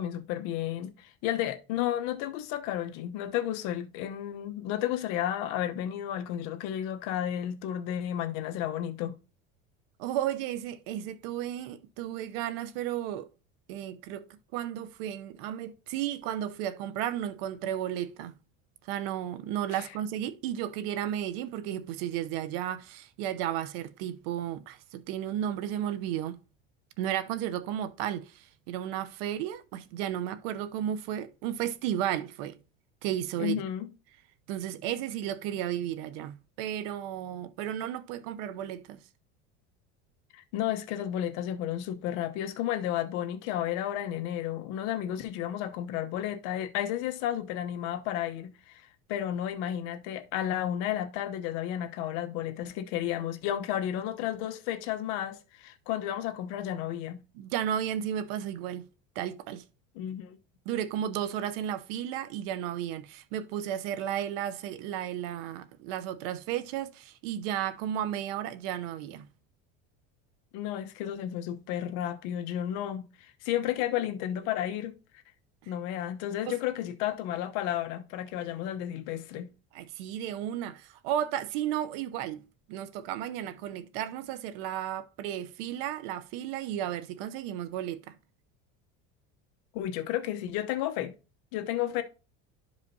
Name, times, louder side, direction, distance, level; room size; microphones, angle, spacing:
voice 1, 0.0-9.2 33.4-33.9 40.3-48.8 49.1-57.2 59.9-60.4 70.5-75.0 75.7-79.5 89.7-91.1 91.5-92.0, left 11 dB, 70° left, 0.9 m, -32 dB
voice 2, 10.0-13.3 13.7-14.3 14.5-18.4 18.8-26.4 27.0-32.6 33.0-33.6 34.5-39.0 57.3-58.9 59.1-59.6 60.7-69.3 76.5-76.6 79.7-82.4 82.7-88.1, right 11 dB, 75° right, 0.8 m, -33 dB
12.0 x 4.9 x 2.7 m
cardioid pair, 135°, 29 cm